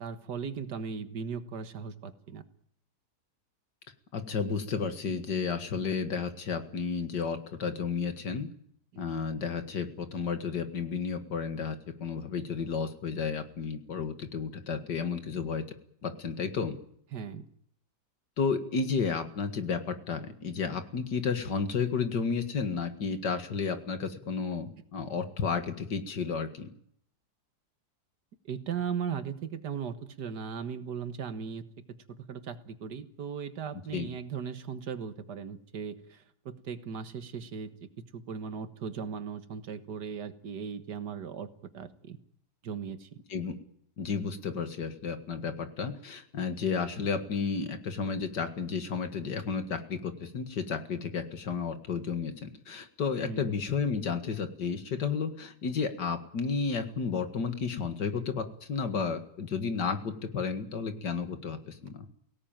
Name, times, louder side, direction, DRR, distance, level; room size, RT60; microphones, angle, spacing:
voice 1, 0.0-2.4 17.1-17.4 28.5-31.7 32.3-42.2 42.6-43.1 53.3-53.6, right 6 dB, 75° right, 10 dB, 2.0 m, -38 dB
voice 2, 4.1-8.5 9.0-15.6 16.0-16.8 18.4-26.7 33.9-34.1 43.3-43.6 44.0-62.1, left 5 dB, 80° left, 8 dB, 2.5 m, -32 dB
24.0 x 17.5 x 9.0 m, 0.68 s
omnidirectional pair, 1.8 m